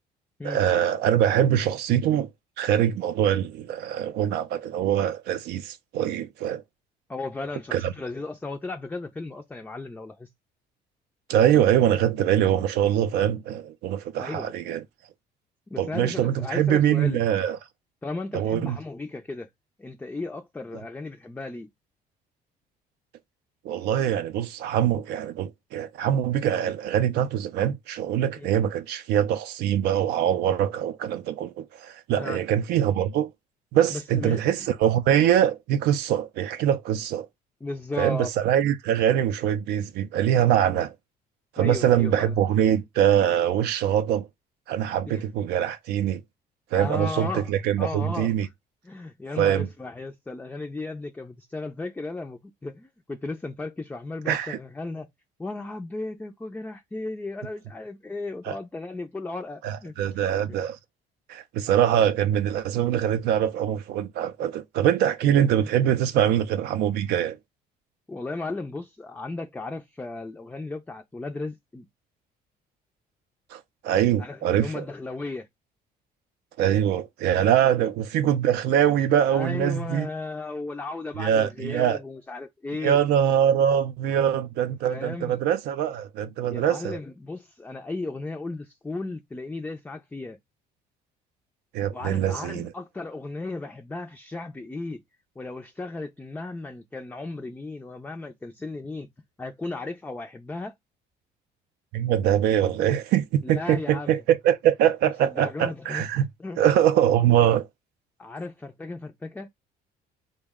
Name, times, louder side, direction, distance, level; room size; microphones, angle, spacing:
voice 1, 0.4-2.3 2.6-6.6 7.7-7.8 11.3-14.8 15.8-17.6 18.3-18.8 23.6-33.3 33.7-37.3 38.0-40.9 41.5-44.3 44.7-46.2 46.7-48.5 49.4-49.7 54.3-54.6 58.5-58.6 59.6-60.8 61.3-67.4 73.5-74.8 76.6-80.1 81.2-82.0 82.8-87.0 91.7-92.7 101.9-106.2 106.6-107.7, right 10 dB, 80° right, 0.4 m, -23 dB
voice 2, 7.1-10.3 14.2-14.5 15.7-17.3 18.0-19.5 19.8-21.7 28.4-28.5 32.2-32.4 33.9-34.4 37.6-38.3 41.6-42.3 45.1-45.2 46.7-47.5 47.8-48.4 48.8-55.1 55.4-60.0 60.5-60.6 65.2-65.5 68.1-71.9 74.2-75.5 79.2-83.0 84.9-85.4 86.5-90.4 91.9-95.0 95.4-99.1 99.4-100.7 103.4-104.2 105.0-106.1 106.4-106.6 108.2-109.5, left 3 dB, 10° left, 0.4 m, -35 dB
3.8 x 2.1 x 3.4 m
cardioid pair, 110°, 17 cm